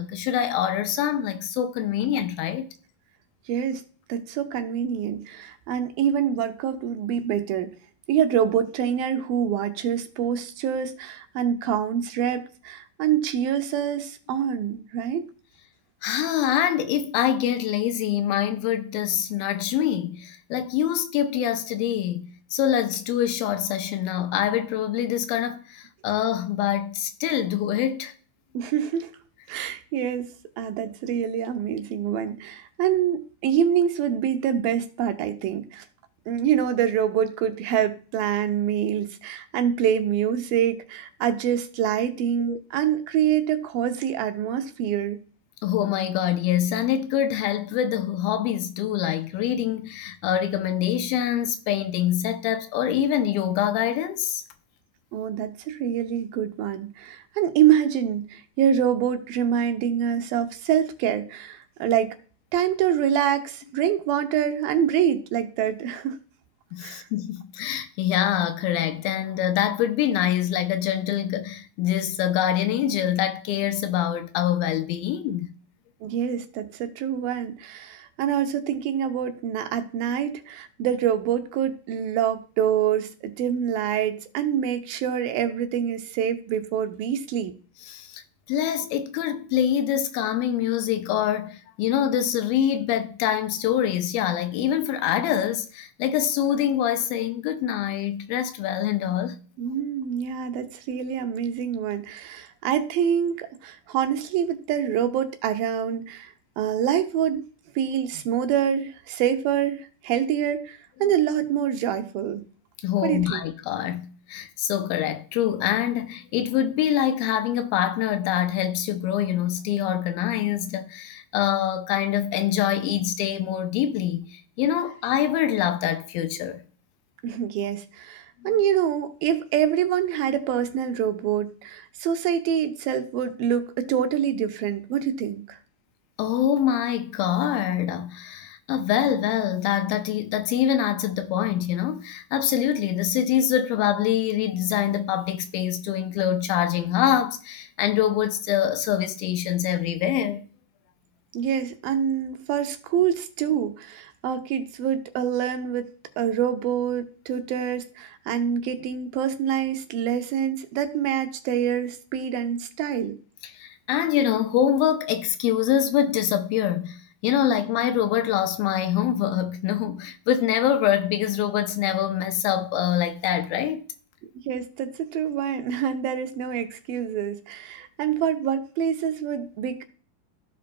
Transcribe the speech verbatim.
Should I order some? Like, so convenient, right? Yes, that's so convenient. And even workout would be better. A robot trainer who watches postures and counts reps and cheers us on, right? And if I get lazy, mind would just nudge me. Like, you skipped yesterday, so let's do a short session now. I would probably this kind of, uh, but still do it. Yes, uh, that's really amazing one. And evenings would be the best part, I think. Mm, You know, the robot could help plan meals and play music, adjust lighting, and create a cozy atmosphere. Oh my God, yes, and it could help with the hobbies too, like reading uh, recommendations, painting setups, or even yoga guidance. Oh, that's a really good one. And imagine your robot reminding us of self care, like time to relax, drink water, and breathe, like that. Yeah, correct. And uh, that would be nice, like a gentle, gu- this uh, guardian angel that cares about our well-being. Yes, that's a true one. And also thinking about na- at night, the robot could lock doors, dim lights, and make sure everything is safe before we sleep. Plus, it could play this calming music or, you know, this read bedtime stories. Yeah, like even for adults, like a soothing voice saying good night, rest well, and all. Mm, yeah, that's really amazing one. I think honestly, with the robot around, uh, life would feel smoother, safer, healthier, and a lot more joyful. What do Oh you think? my God. So correct, true. And it would be like having a partner that helps you grow, you know, stay organized, uh, kind of enjoy each day more deeply. You know, I would love that future. Yes, and you know, if everyone had a personal robot, society itself would look totally different. What do you think? Oh my God. Uh, well, well, that that e- that's even adds up the point, you know. Absolutely, the cities would probably redesign the public space to include charging hubs and robots uh, service stations everywhere. Yes, and for schools too, uh, kids would uh, learn with a robot tutors and getting personalized lessons that match their speed and style. And you know, homework excuses would disappear. You know, like my robot lost my homework. No, would never work because robots never mess up uh, like that, right? Yes, that's a true one, and there is no excuses. And for workplaces with big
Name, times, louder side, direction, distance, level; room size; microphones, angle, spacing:
voice 1, 0.0-2.7 16.0-28.1 42.4-42.6 45.6-54.4 66.7-75.5 87.9-88.2 88.5-99.4 112.8-126.6 128.4-128.5 136.2-150.4 163.5-173.8, left 10 dB, 90° left, 2.6 m, -25 dB
voice 2, 3.5-3.8 4.1-7.7 8.1-15.3 28.5-29.1 29.5-35.8 36.3-45.2 55.1-62.2 62.5-66.2 66.8-67.0 76.0-87.5 99.6-107.5 107.8-112.5 113.0-113.4 127.2-135.6 151.3-155.9 156.2-163.2 174.5-179.8, right 9 dB, 85° right, 2.6 m, -25 dB
15.5 x 5.2 x 2.3 m
omnidirectional pair, 4.1 m